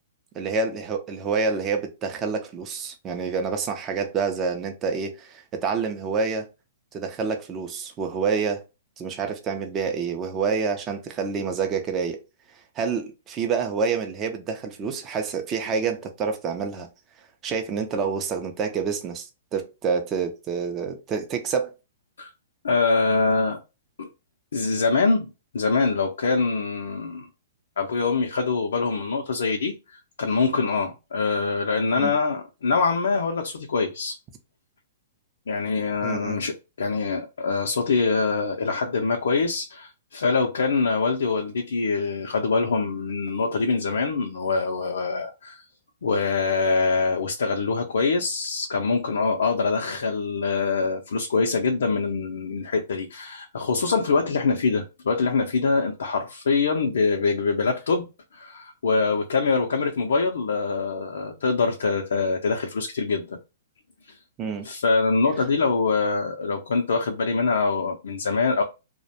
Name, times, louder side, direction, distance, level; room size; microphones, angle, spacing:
voice 1, 0.3-6.5 6.9-8.6 9.0-12.2 12.8-16.9 17.4-19.3 19.5-21.7 31.9-32.2 36.0-36.4 64.4-64.7, right 5 dB, 25° right, 0.4 m, -27 dB
voice 2, 22.6-23.6 24.0-24.1 24.5-27.3 27.8-34.2 35.5-45.6 46.0-58.1 58.3-63.4 64.1-64.2 64.6-68.6, left 4 dB, 80° left, 0.4 m, -24 dB
2.4 x 2.1 x 2.8 m
hypercardioid pair, 130°, 0 cm